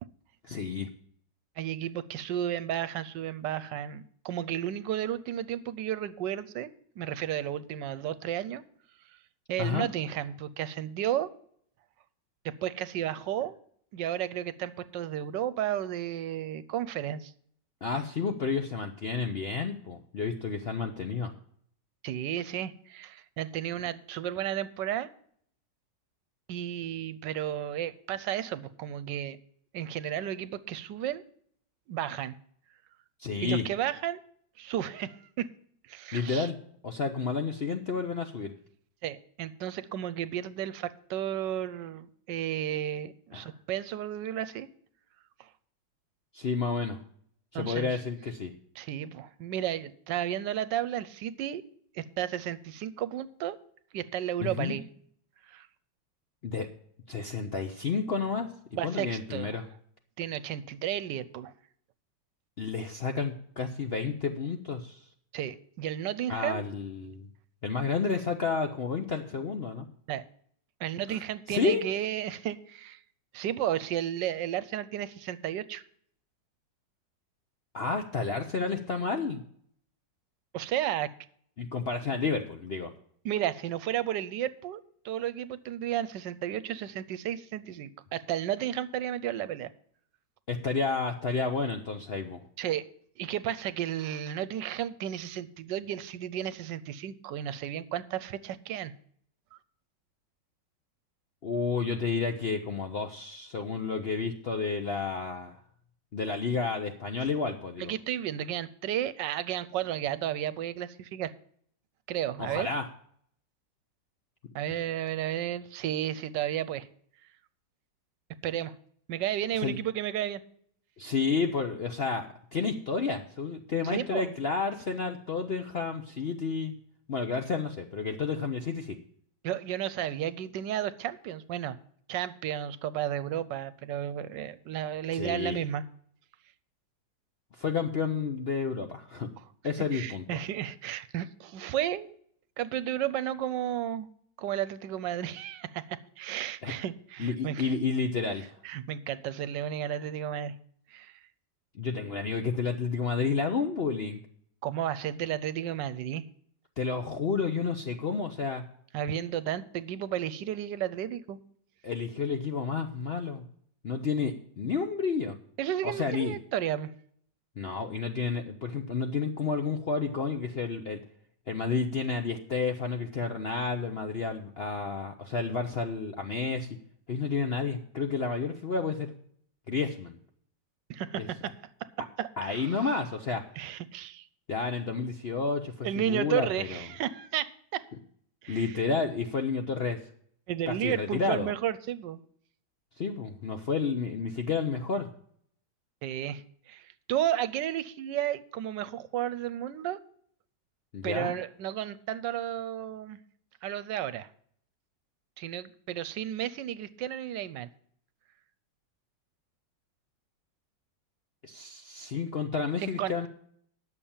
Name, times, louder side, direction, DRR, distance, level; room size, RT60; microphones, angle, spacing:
voice 1, 0.4-0.9 9.6-9.9 17.8-21.3 33.2-33.7 36.1-36.6 36.8-38.5 43.3-43.5 46.3-47.0 47.5-48.5 54.4-54.8 56.4-56.7 57.1-58.5 58.8-59.6 62.6-65.0 66.3-67.3 67.6-69.9 71.1-71.2 71.5-71.9 77.7-79.4 81.6-82.9 90.5-92.4 101.4-105.6 106.1-107.9 112.4-112.9 114.7-114.8 119.6-119.8 121.0-126.7 127.1-129.0 135.1-135.6 137.5-139.3 139.6-140.4 146.6-146.7 147.2-148.6 151.7-154.2 156.8-158.6 161.8-163.4 163.8-165.4 165.8-166.4 167.6-171.0 171.5-176.7 177.1-179.1 179.7-180.2 181.2-181.3 182.4-183.4 184.5-186.8 188.5-190.0 190.7-191.5 193.0-195.1 200.9-201.3 211.4-213.3, left 5 dB, 60° left, 5 dB, 0.6 m, -31 dB
voice 2, 1.6-6.7 7.0-8.6 9.5-11.3 12.4-13.6 13.9-17.3 22.0-25.1 26.5-29.4 29.7-31.2 31.9-32.3 33.4-34.2 34.6-35.5 35.9-36.5 39.0-44.7 45.4-45.5 47.5-48.0 48.8-51.7 51.9-53.6 53.9-54.8 55.5-55.7 58.7-59.6 60.2-61.5 65.3-66.7 70.1-70.2 70.8-73.0 73.3-75.8 80.5-81.1 83.2-89.7 92.6-92.9 93.2-98.9 107.2-107.3 107.8-111.3 112.1-112.7 114.5-116.9 118.4-118.8 119.1-120.4 123.8-124.4 129.4-131.8 132.1-135.8 139.9-142.1 142.6-144.1 144.4-147.7 148.6-150.5 150.9-151.2 154.6-156.3 158.9-161.4 165.6-166.9 180.9-181.5 181.8-181.9 182.2-182.9 183.6-184.3 185.8-187.9 188.4-188.8 190.5-192.2 196.0-200.0 201.0-203.2 203.6-204.3 205.4-207.7 212.8-213.3, right 11 dB, 80° right, 15 dB, 1.3 m, -33 dB
10.0 x 6.8 x 7.1 m, 0.62 s
omnidirectional pair, 2.0 m